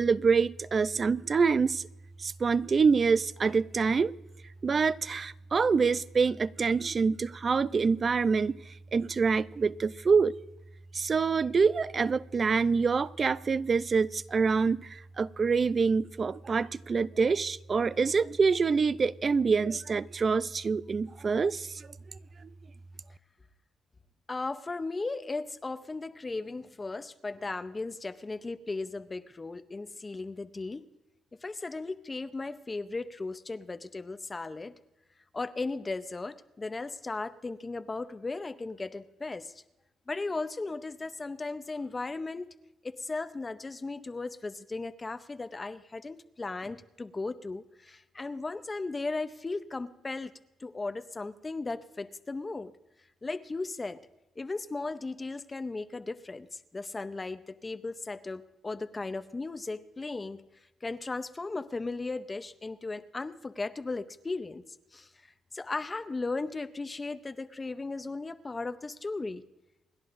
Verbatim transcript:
Celebrate uh, sometimes spontaneous other time, but always paying attention to how the environment interact with the food. So, do you ever plan your cafe visits around a craving for a particular dish, or is it usually the ambience that draws you in first? Uh, for me, it's often the craving first, but the ambience definitely plays a big role in sealing the deal. If I suddenly crave my favorite roasted vegetable salad or any dessert, then I'll start thinking about where I can get it best. But I also notice that sometimes the environment itself nudges me towards visiting a cafe that I hadn't planned to go to. And once I'm there, I feel compelled to order something that fits the mood. Like you said, even small details can make a difference. The sunlight, the table setup, or the kind of music playing can transform a familiar dish into an unforgettable experience. So I have learned to appreciate that the craving is only a part of the story.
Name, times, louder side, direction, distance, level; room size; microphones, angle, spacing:
voice 1, 0.0-1.8 2.2-4.1 4.6-8.5 8.9-10.4 10.9-21.9 22.4-22.5, right 5 dB, 40° right, 0.5 m, -26 dB
voice 2, 24.3-30.9 31.4-34.7 35.3-39.6 40.1-42.5 42.8-50.3 50.6-52.7 53.2-54.0 54.4-60.4 60.8-64.6 64.9-69.4, left 3 dB, 25° left, 0.7 m, -36 dB
28.5 x 11.0 x 2.6 m
cardioid pair, 90°, 0 cm